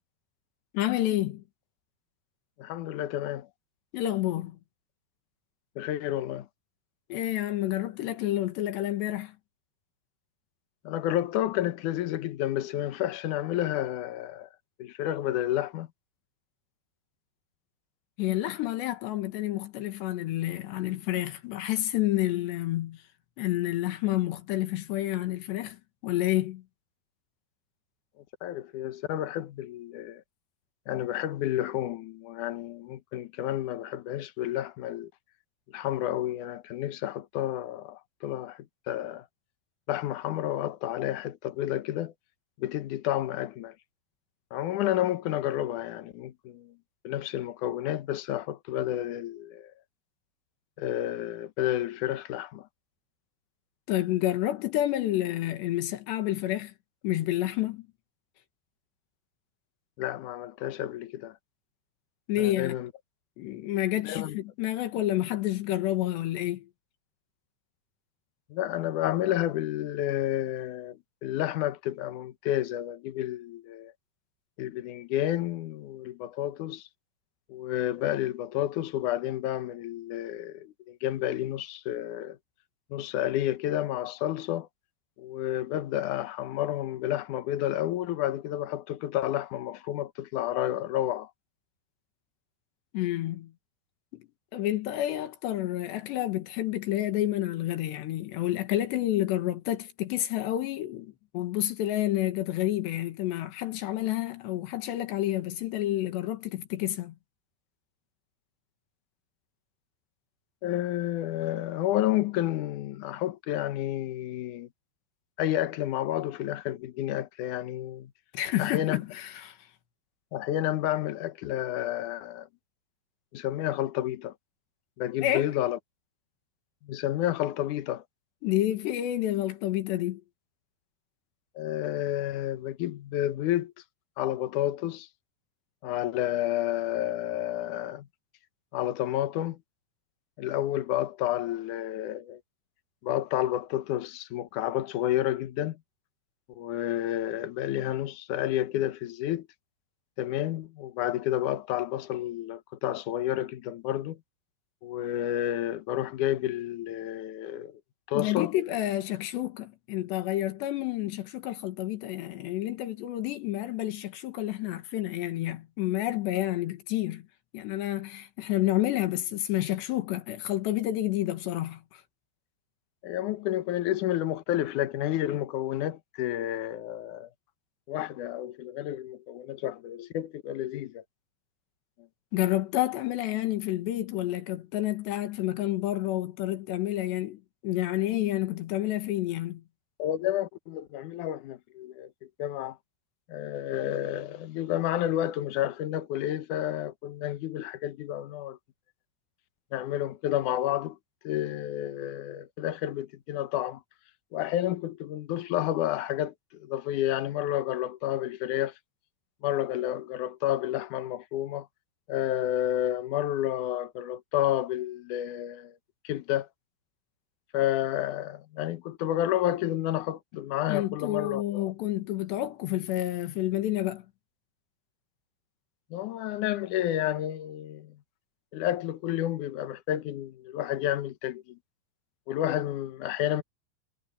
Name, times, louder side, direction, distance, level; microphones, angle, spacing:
voice 1, 0.7-1.4 3.9-4.6 7.1-9.4 18.2-23.0 23.4-26.6 53.9-56.7 57.0-57.9 62.3-62.8 63.4-66.7 92.9-93.5 94.1-94.2 94.5-107.2 118.3-119.6 125.2-125.6 128.4-130.2 158.1-167.3 167.5-172.0 182.3-189.6 220.7-224.1, left 14 dB, 85° left, 3.8 m, -29 dB
voice 2, 2.6-3.5 5.8-6.5 10.8-14.5 14.8-15.9 28.4-30.2 30.9-35.1 35.7-39.3 39.9-42.1 42.6-43.7 44.5-46.8 47.0-49.7 50.8-52.7 60.0-61.4 62.4-62.9 64.0-64.4 68.5-73.9 74.6-76.9 77.5-82.4 82.9-84.7 85.2-91.3 110.6-114.7 115.4-118.1 118.6-119.0 120.3-122.5 123.3-124.3 125.0-125.8 126.8-128.0 131.6-133.7 134.2-135.1 135.8-138.1 138.7-139.6 140.4-142.4 143.0-145.8 146.6-149.5 150.2-154.2 154.8-157.8 158.1-158.5 173.0-177.3 177.9-181.0 190.0-192.1 192.4-192.8 193.3-198.6 199.7-201.0 201.2-203.8 204.3-208.7 209.4-211.7 212.1-215.8 216.0-216.5 217.5-221.7 225.9-228.0 228.5-231.6 232.3-233.4, left 13 dB, 65° left, 2.1 m, -30 dB
omnidirectional pair, 4.9 m